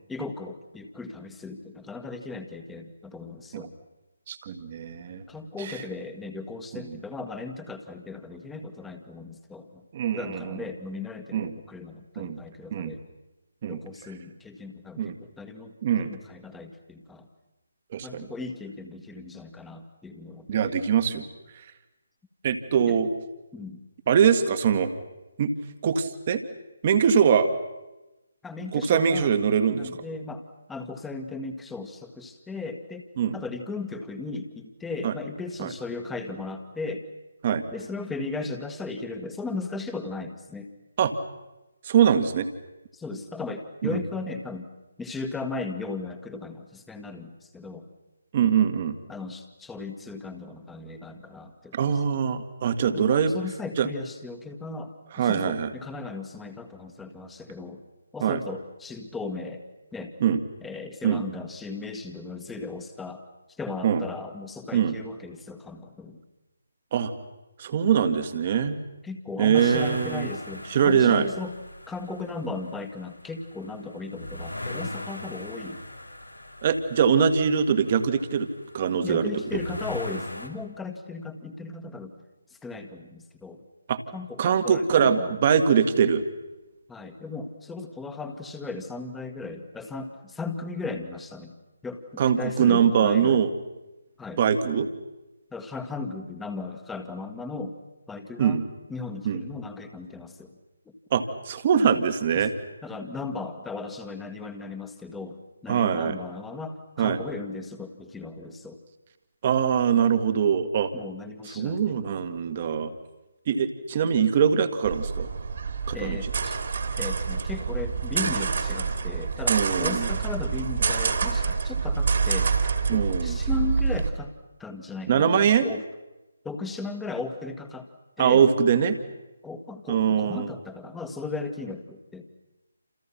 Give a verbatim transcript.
異国をゆっくり旅するってなかなかできない経験だと思うんですよ。確かにね。観光客でね、旅行してって言って、まあ、まあ、レンタカー借りてなんかできないことないと思うんですけど、普段からね、乗り慣れてるお車だったり、バイクだったり、旅行する経験って多分結構誰も変え難いっていうか、確かに。結構いい経験できるんじゃないかなっていうのを。いや、できますよ。えっと、あれですか、その、国え免許証は国際免許証で乗れるんですか？で、まあ、あの国際運転免許証を取得して、で、うん、あと陸運局に行って、はい、まあ、一筆書類を書いてもらって、はい、で、それをフェリー会社に出したらいけるんで、そんな難しいことないですね。あ、そうなんですね。そうです。あとは予約はね、うん、多分にしゅうかんまえに要予約とかにはさすがになるんですけど、うんうんうん。あの、書類通関とかの関係があるからってことですね。ああ、じゃあドライブ、それさえクリアしておけば、はいはいはい。神奈川にお住まいだと話されてましたけど、そうすると、新東名、ね、うん、えー、伊勢湾岸、新名神と乗り継いで大阪来てもらったら、うん、もうそこから行けるわけですよ、韓国に。あ、そうなんですね。結構あんま知られてないですけど、えー、知られてない。その韓国ナンバーのバイクなんか結構何とか見たことがあって、大阪は多分多い。え、じゃあ同じルートで逆で来てる可能性があるってこと？逆で来てる方は多いです。日本から来てるか行ってる方は多分少ないと思うんですけど。あ、韓国、韓国からバイクで来てる。はい。でも、それこそこの半年ぐらいでさんだいぐらい、3, 3組ぐらい見ましたね。韓国ナンバーのバイク、はい、だからハングルでナンバーが書かれたまんまのバイクが日本に来てるのを何回か見てますよ。うんうん、あ、そうなんですね。だからナンバー、だから私の場合何話になりますけど、ナンバーのまま韓国で運転することができるわけですよ。はい、ああ、なるほど。あ、もう何もしなくていい。そうなんだ。え、ちなみにいくらぐらいかかるんですか？片道。えーえーね、結構これ便によって違くて、ただ大阪からの便の場合は確かちょっと高くて、うん、ななまんぐらいかかったんじゃないかな。ななまんえん ?ろく、ななまんぐらい往復でかかって。あ、往復でね。ごまんだったかな。まあそれぐらいの金額で。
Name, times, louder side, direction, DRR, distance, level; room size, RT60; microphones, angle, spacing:
voice 1, 0.1-3.7 5.3-9.8 10.1-13.0 13.7-17.3 18.0-20.8 22.9-23.0 23.5-23.8 28.4-29.3 29.7-30.4 30.7-33.1 33.3-37.1 37.7-40.7 42.9-44.7 45.0-47.9 49.1-51.7 52.9-57.8 58.1-59.6 59.9-60.1 60.6-63.2 63.6-66.2 69.0-71.5 71.9-75.8 79.0-82.1 82.5-83.6 84.1-85.4 86.9-91.5 91.8-93.4 94.2-94.4 95.5-97.7 98.1-98.6 98.9-100.5 102.3-102.5 102.8-108.8 110.9-112.0 115.9-116.6 117.0-122.5 122.9-124.3 124.6-125.8 126.4-127.9 128.2-128.4 129.4-132.4, left 3 dB, 5° left, 7 dB, 1.8 m, -36 dB
voice 2, 4.3-5.2 5.6-5.8 6.7-7.0 9.9-10.6 11.3-11.5 12.2-12.4 12.7-13.0 13.6-13.8 15.0-15.2 15.8-16.1 17.9-18.3 20.5-21.2 22.4-23.1 24.1-24.9 25.4-25.5 25.8-26.4 26.8-27.5 28.7-30.0 33.2-33.4 35.0-35.1 35.6-35.7 37.4-37.6 41.0-41.1 41.8-42.5 43.8-43.9 48.3-49.0 51.7-53.3 53.8-53.9 55.1-55.7 58.2-58.4 60.2-60.4 61.0-61.2 63.8-64.0 64.7-65.0 66.9-67.1 67.6-68.8 69.4-70.3 70.7-71.3 76.6-78.5 78.7-79.4 83.9-84.0 84.4-86.2 92.2-93.5 94.4-94.9 98.4-98.6 99.2-99.4 101.1-102.5 105.7-106.2 107.0-107.2 109.4-110.9 111.5-112.9 113.5-115.3 115.9-116.2 119.5-120.1 122.9-123.4 125.1-125.7 128.2-129.0 129.9-130.5, right 7 dB, 35° right, 10 dB, 2.0 m, -23 dB
sound 1, 69.5-80.5, left 1 dB, 85° left, 3.5 m, -39 dB
sound 2, 114.8-124.1, right 5 dB, 50° right, 2.9 m, -27 dB
29.0 x 28.5 x 6.0 m, 1.0 s
figure-of-eight pair, 145°, 0 cm